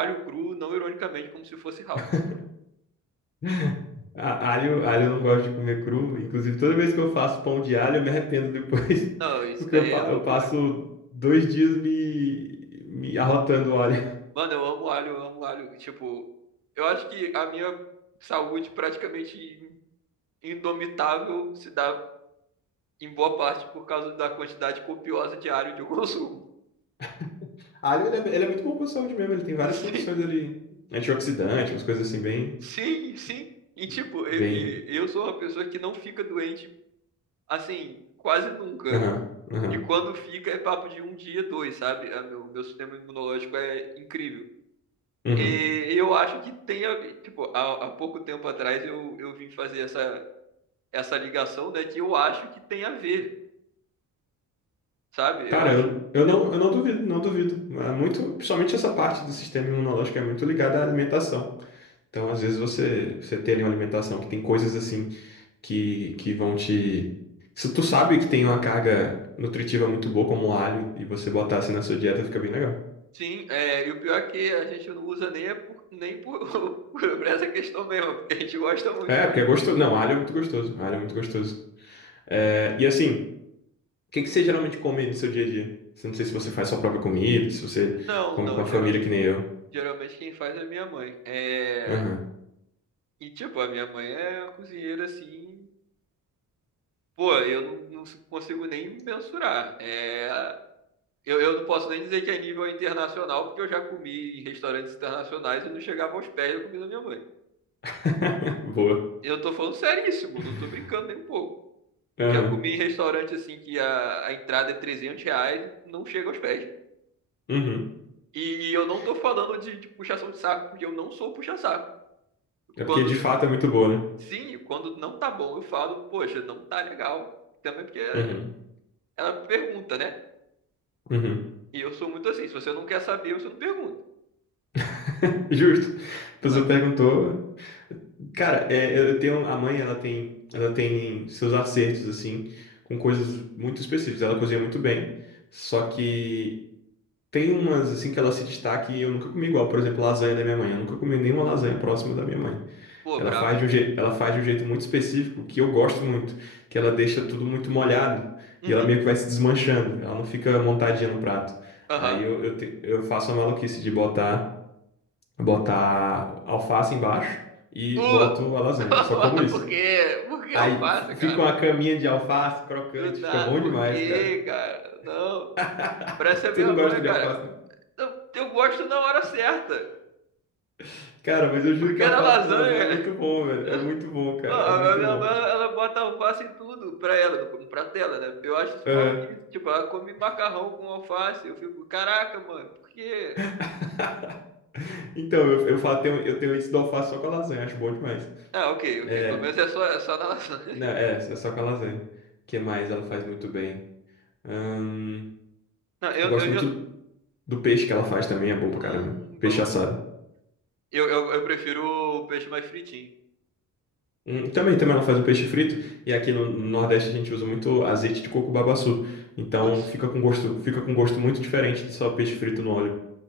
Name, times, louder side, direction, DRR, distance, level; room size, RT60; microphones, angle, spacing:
voice 1, 0.0-2.0 9.2-10.4 14.4-16.2 16.8-17.8 18.2-19.8 20.4-22.0 23.0-26.4 29.6-30.1 32.6-33.4 33.8-36.7 37.5-38.0 38.2-39.0 39.7-44.4 45.4-50.2 50.9-53.3 55.1-55.8 56.3-56.4 73.1-75.6 75.9-79.4 87.9-88.9 89.7-92.0 93.2-95.7 97.2-100.5 101.3-107.2 109.2-111.5 112.3-116.6 118.3-121.8 122.9-123.2 124.3-127.3 127.6-128.3 129.2-130.1 131.7-133.9 136.5-136.6 153.0-153.5 158.6-158.9 161.9-162.2 168.0-168.3 168.8-171.4 173.0-175.5 176.2-177.3 178.0-179.9 181.8-183.1 183.6-183.9 184.5-189.1 189.5-192.7 193.0-193.4 198.5-200.9 206.0-206.7 208.8-209.6 210.9-213.1 219.6-219.8, right 7 dB, 60° right, 9 dB, 0.4 m, -28 dB
voice 2, 3.4-3.7 4.1-9.1 9.7-10.8 11.1-12.5 12.8-14.1 27.0-27.1 27.8-30.5 30.9-32.5 34.4-34.6 38.9-39.2 39.5-39.8 45.2-45.5 55.5-61.5 61.7-61.9 62.1-67.0 67.6-69.1 69.4-72.7 79.1-81.5 81.8-83.2 84.1-85.7 86.0-89.4 91.9-92.2 107.8-109.0 110.6-110.9 112.2-112.5 117.5-117.8 122.8-124.0 128.1-128.5 131.1-131.4 134.7-137.8 138.2-145.1 145.5-146.5 147.3-164.4 165.4-167.4 167.7-168.9 169.2-169.5 170.5-170.8 171.4-174.2 175.6-176.1 176.7-177.3 180.8-185.2 188.9-189.2 193.4-194.3 194.7-198.2 199.1-199.4 200.8-202.0 202.5-203.8 204.4-205.2 206.2-206.7 207.5-209.1 209.4-210.0 214.3-222.9, left 3 dB, 30° left, 2 dB, 0.4 m, -24 dB
5.5 x 2.7 x 2.8 m, 0.79 s
wide cardioid pair, 160°, 34 cm